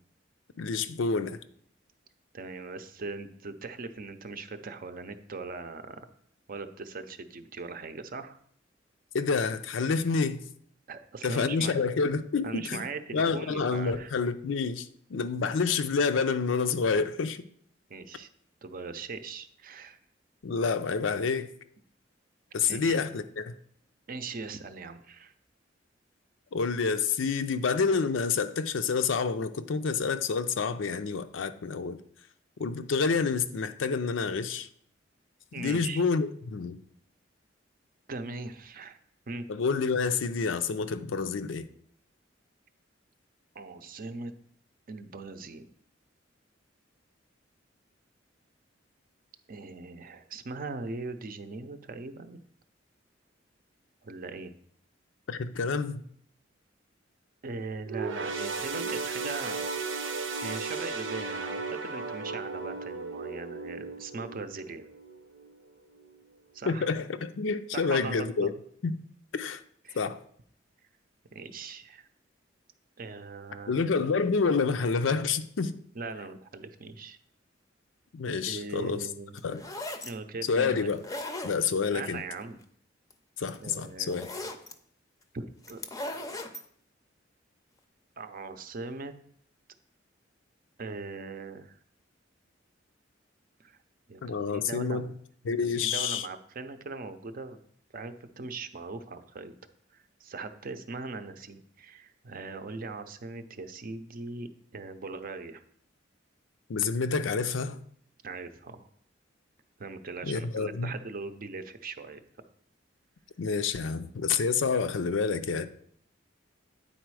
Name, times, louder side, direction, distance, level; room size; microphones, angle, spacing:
voice 1, 0.6-1.4 9.1-10.4 11.2-12.8 13.1-17.4 20.4-21.5 22.5-23.5 26.5-32.0 32.6-34.7 35.6-36.8 39.5-41.6 55.3-56.0 66.7-68.5 68.8-68.9 69.3-69.6 69.9-70.2 73.7-75.8 78.1-79.0 79.4-79.6 80.5-81.0 81.4-82.2 83.4-84.3 94.2-95.1 95.4-96.2 106.7-107.8 110.2-110.9 113.4-115.7, left 5 dB, 80° left, 0.5 m, -28 dB
voice 2, 2.3-6.1 6.5-8.4 10.9-11.8 12.4-14.2 17.9-18.3 18.6-20.0 22.7-23.0 24.1-25.3 35.5-36.0 38.1-39.0 39.3-39.5 43.5-44.3 44.9-45.7 49.5-52.4 54.0-54.5 57.4-59.6 60.1-60.2 60.4-64.8 66.5-66.9 67.7-68.5 69.8-70.0 71.3-72.1 73.0-73.8 75.9-77.2 78.5-79.4 80.0-80.9 81.9-82.6 83.6-84.6 85.3-85.8 86.1-86.4 88.2-89.1 90.8-91.8 93.6-93.8 94.1-95.0 95.6-97.6 97.9-99.5 99.9-105.6 108.2-108.9 109.8-112.2, right 3 dB, 50° right, 0.6 m, -40 dB
sound 1, 57.9-65.6 66.0-66.2 67.0-67.1, right 4 dB, 90° right, 0.8 m, -35 dB
sound 2, 79.4-80.1 80.9-81.9 83.1-83.2 83.5-84.7 85.6-86.6, left 2 dB, 20° left, 0.5 m, -38 dB
9.0 x 4.2 x 4.7 m
head